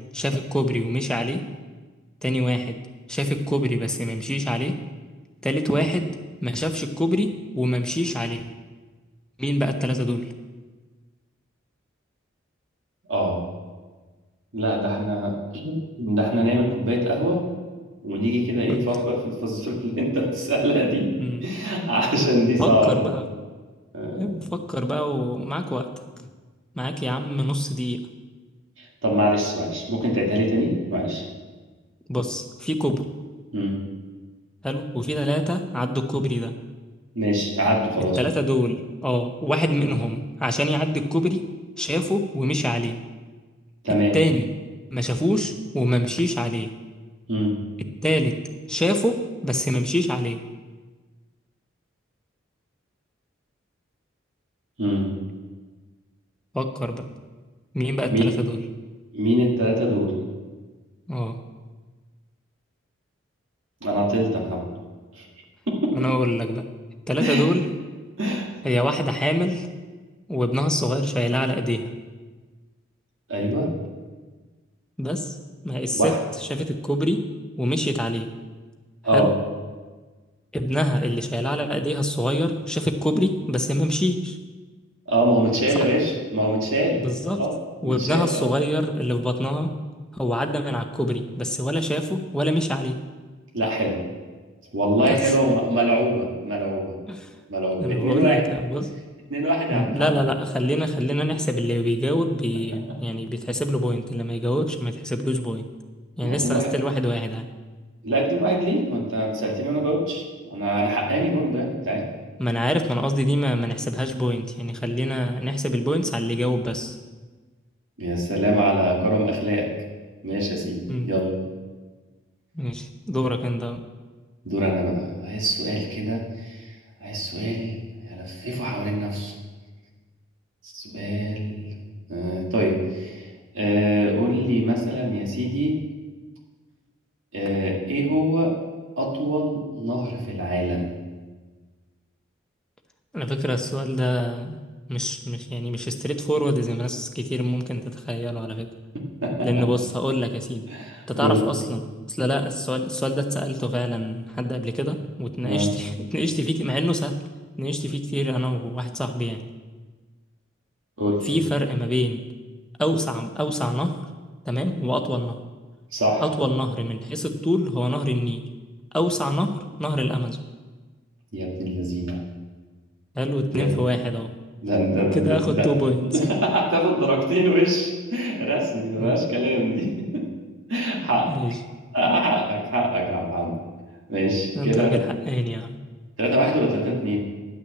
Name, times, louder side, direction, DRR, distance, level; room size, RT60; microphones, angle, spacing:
voice 1, 0.1-1.4 2.2-2.8 3.1-4.8 5.4-6.1 6.4-8.4 9.4-10.3 21.2-21.5 22.6-23.2 24.2-25.9 26.7-28.1 32.1-33.1 34.6-36.6 38.2-41.5 41.8-43.0 44.1-44.5 44.9-46.7 48.0-48.4 48.7-50.4 56.5-57.0 57.7-58.6 61.1-61.4 65.9-66.6 67.1-67.7 68.6-69.7 70.3-71.9 75.0-75.4 75.6-76.1 76.5-77.3 77.6-78.3 79.1-79.3 80.5-84.4 87.0-87.4 87.8-89.8 90.1-93.0 95.1-95.4 97.1-97.3 97.8-98.9 99.7-105.7 106.2-107.5 112.4-117.0 120.9-121.1 122.5-123.8 143.1-144.6 144.9-148.7 149.4-150.6 151.1-157.2 157.6-159.4 161.3-162.2 162.8-164.0 164.4-165.4 166.2-168.4 168.9-170.4 173.1-174.3 175.1-176.1 179.0-179.2 181.3-181.6 184.5-185.8, equal, 5° left, 4 dB, 0.8 m, -25 dB
voice 2, 13.1-13.4 14.5-17.4 18.0-21.1 21.4-23.1 23.9-24.3 28.8-31.2 33.5-33.8 37.1-38.3 39.8-39.9 43.8-44.2 47.3-47.5 54.8-55.1 58.1-58.3 59.1-60.1 63.8-64.6 65.2-65.3 65.7-65.8 67.2-67.4 68.2-68.4 73.3-73.7 75.9-76.2 79.0-79.3 85.1-87.0 87.4-87.5 87.8-88.5 93.5-94.0 94.7-96.9 97.5-98.4 99.3-100.2 106.2-106.7 108.0-112.0 118.0-119.7 120.2-121.3 124.5-126.6 127.0-127.8 128.0-129.3 130.7-131.7 132.1-133.3 133.5-135.8 137.3-138.5 139.0-141.0 149.2-149.5 150.7-151.4 155.4-155.7 161.0-161.2 165.9-166.3 171.3-172.2 173.5-173.8 174.6-175.7 176.0-180.3 180.7-181.3 181.9-183.5 184.1-184.9 186.2-187.2, equal, 70° right, -1 dB, 2.0 m, -23 dB
11.0 x 6.0 x 8.1 m, 1.3 s
head